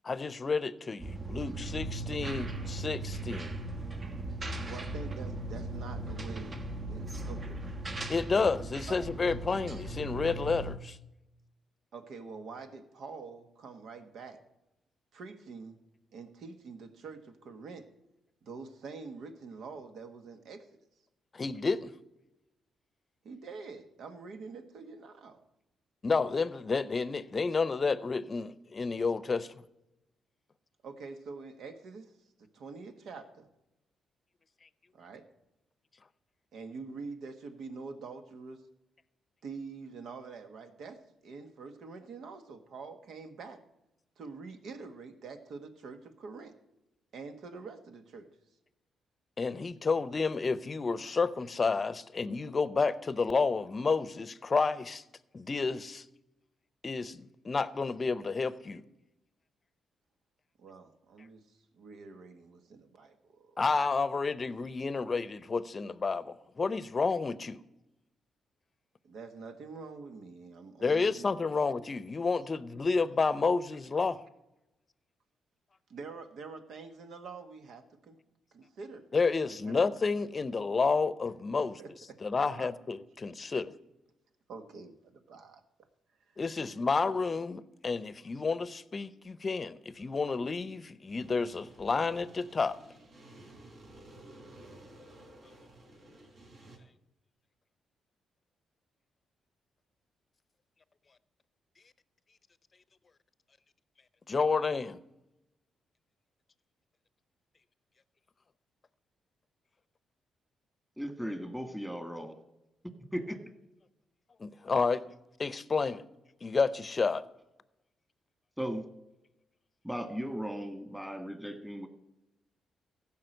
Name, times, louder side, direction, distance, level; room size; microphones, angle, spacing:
voice 1, 0.0-3.6 8.1-11.0 21.3-21.9 26.0-29.6 49.4-55.0 55.3-56.0 56.8-58.8 63.6-67.6 70.8-74.3 79.1-81.8 82.2-83.7 86.4-92.8 104.3-105.0 114.4-115.0 115.4-116.0 116.4-117.2, left 4 dB, 35° left, 0.7 m, -30 dB
sound 1, 1.0-10.8, right 2 dB, 35° right, 1.2 m, -38 dB
voice 2, 4.6-6.6 6.9-7.6 8.9-9.0 11.9-14.4 15.1-15.8 16.1-17.9 18.4-20.7 23.2-25.4 30.8-33.5 34.9-35.3 36.5-38.6 39.4-43.6 44.2-46.6 47.1-48.3 60.6-63.6 69.0-71.3 75.9-78.2 78.5-79.1 79.4-79.9 81.8-82.2 82.5-82.7 84.5-85.6 86.3-86.4, right 4 dB, 75° right, 1.4 m, -46 dB
sound 2, 91.2-96.8, right 1 dB, 55° right, 4.0 m, -53 dB
voice 3, 111.0-112.4 113.1-113.4 118.6-118.8 119.8-121.9, equal, 5° right, 1.8 m, -37 dB
15.0 x 5.8 x 7.8 m
cardioid pair, 75°, 0 cm